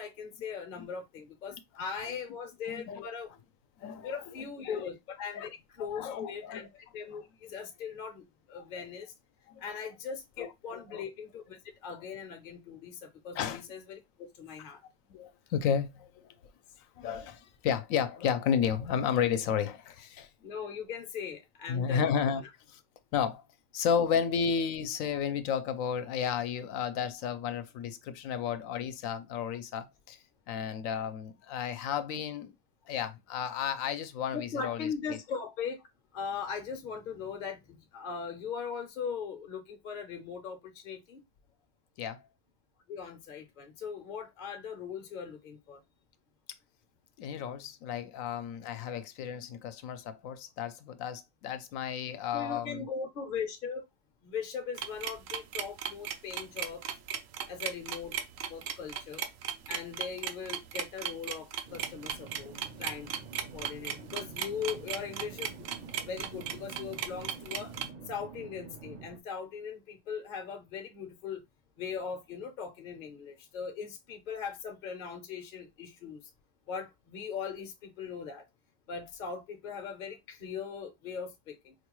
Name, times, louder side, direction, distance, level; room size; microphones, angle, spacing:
voice 1, 0.0-3.3 4.0-9.1 9.6-14.8 20.4-22.1 25.1-25.2 34.3-41.2 42.9-45.8 52.3-53.8 54.2-56.8 57.5-58.1 58.5-59.2 59.7-63.1 63.5-65.7 66.0-67.7 68.1-71.4 71.8-76.2 76.7-78.5 78.9-81.7, left 6 dB, 45° left, 0.7 m, -40 dB
voice 2, 2.8-3.1 3.8-4.3 4.7-4.9 5.3-5.5 5.9-6.6 8.8-8.9 9.5-9.7 10.4-11.1 13.4-13.6 15.1-16.3 17.0-20.3 21.7-22.4 22.7-22.8 23.1-23.4 23.7-30.2 30.5-32.5 32.9-35.2 42.0-42.2 47.2-52.9, left 7 dB, 80° left, 1.0 m, -32 dB
sound 1, 54.7-67.9, right 9 dB, 75° right, 1.0 m, -36 dB
sound 2, 61.6-69.2, right 5 dB, 45° right, 0.7 m, -47 dB
4.4 x 2.2 x 3.0 m
omnidirectional pair, 1.4 m